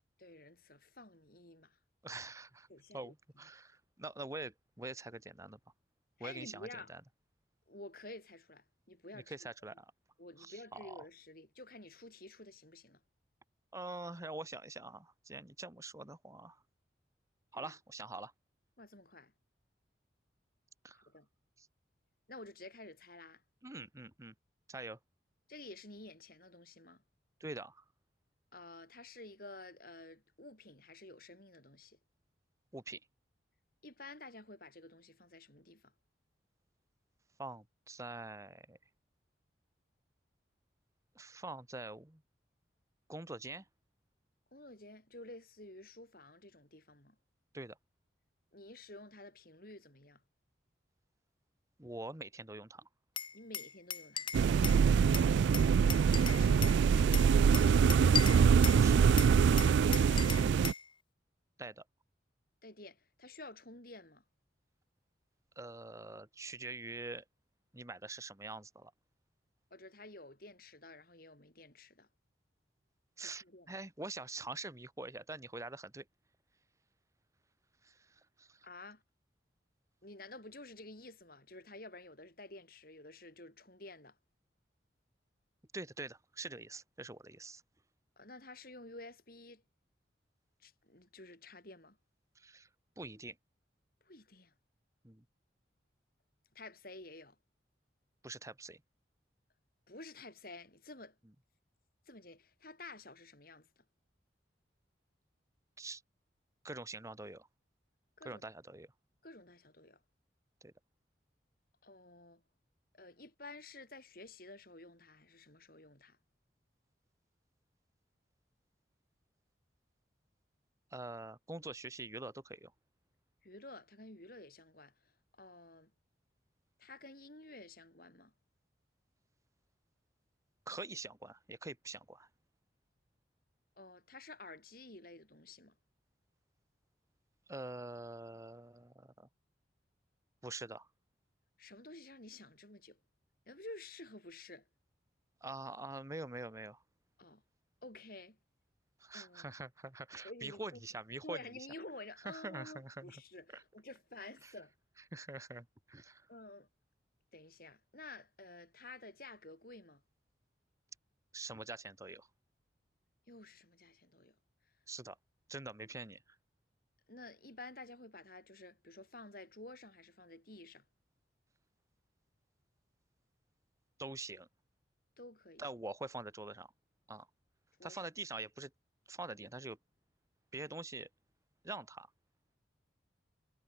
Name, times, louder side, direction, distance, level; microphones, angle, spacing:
voice 1, 0.2-1.8 2.7-3.1 6.2-6.9 7.7-9.3 10.2-13.0 17.5-17.7 18.8-19.3 20.9-21.3 22.3-23.4 25.5-27.0 28.5-32.0 33.8-35.9 44.5-47.2 48.5-50.2 53.3-54.3 56.2-57.9 59.9-60.7 62.6-64.2 69.7-72.1 73.2-73.8 78.6-79.0 80.0-84.2 88.2-89.6 90.6-92.0 94.0-94.5 96.5-97.4 99.9-101.2 102.1-103.7 108.2-108.4 109.2-110.0 111.8-112.4 112.9-116.2 123.4-124.9 125.4-125.9 126.8-128.3 133.8-135.7 141.6-143.0 143.5-144.7 147.2-147.4 147.8-148.4 149.1-149.5 150.2-150.8 151.2-154.7 156.3-156.7 157.3-160.0 163.3-164.4 167.1-170.8 175.2-175.7 177.8-178.0, left 2 dB, 50° left, 6.2 m, -52 dB
voice 2, 2.0-2.7 2.9-5.6 6.2-7.0 9.1-9.9 10.4-11.0 13.7-16.6 17.5-18.3 20.8-21.1 21.6-21.7 23.6-24.3 24.7-25.0 27.4-27.8 32.7-33.0 37.4-38.8 41.1-42.2 43.1-43.7 47.5-47.8 51.8-52.9 54.8-55.1 58.3-59.2 61.6-61.8 65.6-67.2 67.7-68.9 73.2-76.1 77.8-78.7 85.7-87.6 92.3-92.7 93.0-93.4 95.0-95.2 98.2-98.8 105.8-106.0 106.6-107.5 108.2-108.9 110.6-110.7 120.9-122.7 130.7-132.3 137.5-139.3 140.4-140.9 145.4-146.8 149.0-151.4 152.2-153.1 153.5-153.6 154.4-154.5 155.1-156.3 161.3-162.3 164.9-165.2 165.5-166.2 174.0-174.5 175.6-176.7 177.1-177.3 177.8-178.7 179.1-179.8 180.5-181.1 181.6-182.1, right 2 dB, 15° right, 1.2 m, -45 dB
Glass, 53.2-54.8 55.1-56.8 57.1-58.8 59.2-60.8, left 7 dB, 25° left, 2.0 m, -38 dB
sound 1, 54.3-60.7, right 6 dB, 80° right, 0.3 m, -25 dB
head